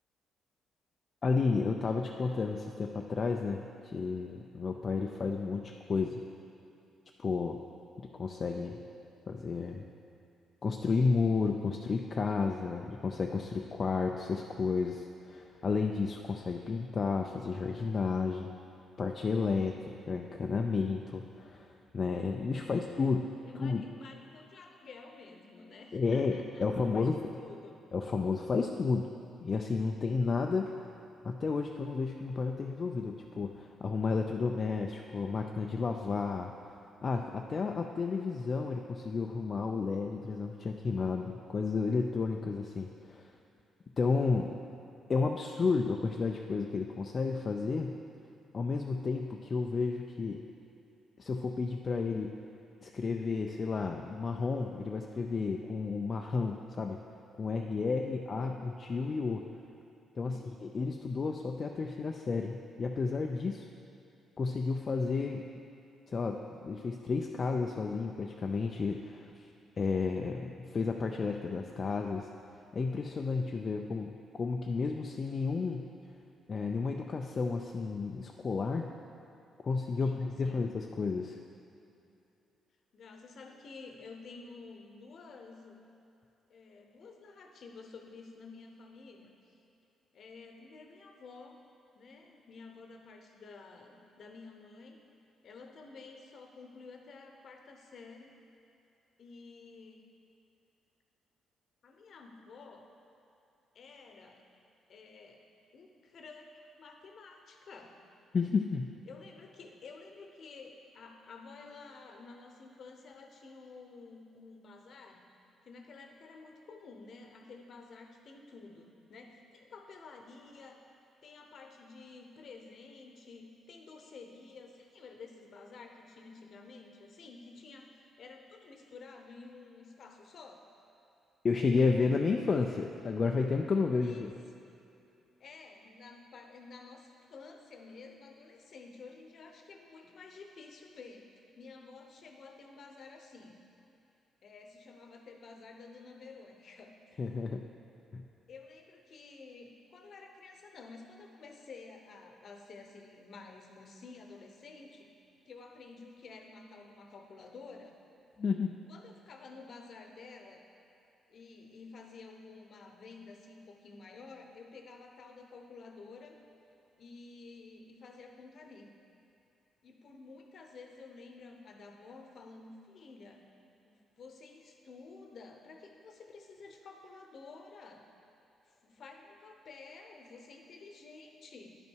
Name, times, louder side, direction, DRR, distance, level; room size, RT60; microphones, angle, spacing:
voice 1, 1.2-6.2 7.2-7.6 8.0-8.8 9.3-9.8 10.6-18.5 19.0-23.3 23.6-23.8 25.9-27.2 27.9-29.1 29.4-30.8 31.2-36.5 37.0-43.3 44.0-44.5 45.1-48.0 48.5-50.4 51.2-52.3 52.8-57.0 57.3-59.4 60.2-63.7 64.4-65.4 66.1-69.5 69.8-72.3 72.7-75.9 76.5-78.9 79.6-81.4 108.3-108.9 131.4-134.3 147.2-147.6 148.1-148.2 158.4-158.7, left 4 dB, 40° left, 2 dB, 0.4 m, -32 dB
voice 2, 22.6-23.1 23.4-27.8 58.0-58.6 60.2-60.5 80.0-80.7 82.9-85.8 86.5-89.6 90.1-91.6 91.9-95.0 95.4-98.4 99.2-100.1 101.8-102.9 103.7-104.5 104.9-105.5 105.7-108.0 109.1-115.2 115.6-120.8 121.2-130.6 134.0-134.3 135.4-143.6 144.4-147.5 148.5-155.1 155.4-157.9 158.9-160.6 161.3-166.4 167.0-168.9 169.8-173.4 173.8-178.1 178.6-181.8, left 4 dB, 60° left, 4 dB, 0.9 m, -51 dB
10.5 x 5.5 x 4.6 m, 2.7 s
cardioid pair, 90°, 0 cm